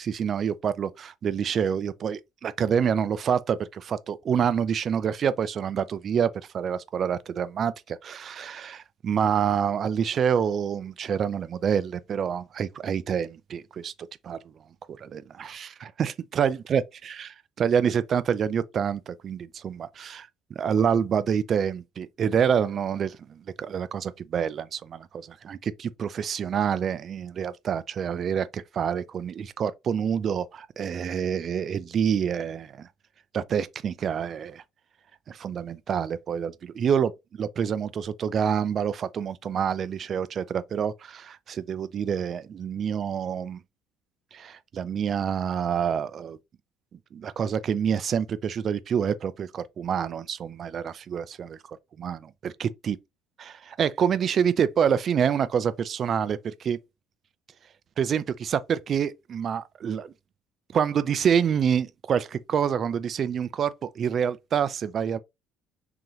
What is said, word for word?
Sì, sì, no, io parlo del liceo. Io poi l'accademia non l'ho fatta perché ho fatto un anno di scenografia, poi sono andato via per fare la scuola d'arte drammatica, ma al liceo c'erano le modelle, però ai, ai tempi, questo ti parlo ancora della, tra, tra- tra gli anni settanta e gli anni ottanta, quindi insomma all'alba dei tempi, ed erano le- le co- la cosa più bella, insomma, la cosa anche più professionale in realtà, cioè avere a che fare con il corpo nudo, eh, e lì eh, la tecnica è, è fondamentale poi da sviluppare. Io l'ho l'ho presa molto sotto gamba, l'ho fatto molto male al liceo, eccetera, però se devo dire il mio, la mia, eh, la cosa che mi è sempre piaciuta di più è proprio il corpo umano, insomma, è la raffigurazione del corpo umano, perché ti... Eh, come dicevi te, poi alla fine è una cosa personale, perché, per esempio, chissà perché, ma la- quando disegni qualche cosa, quando disegni un corpo, in realtà se vai a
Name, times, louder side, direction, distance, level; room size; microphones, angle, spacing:
voice 1, 0.0-13.9 14.2-14.4 15.0-16.8 17.2-17.3 17.6-20.3 20.6-32.9 33.3-34.6 35.3-43.6 44.3-46.4 47.1-51.6 52.0-53.0 53.4-56.8 58.0-60.1 60.7-65.2, right 7 dB, 35° right, 0.3 m, -27 dB
3.9 x 2.9 x 3.1 m
cardioid pair, 150°, 0 cm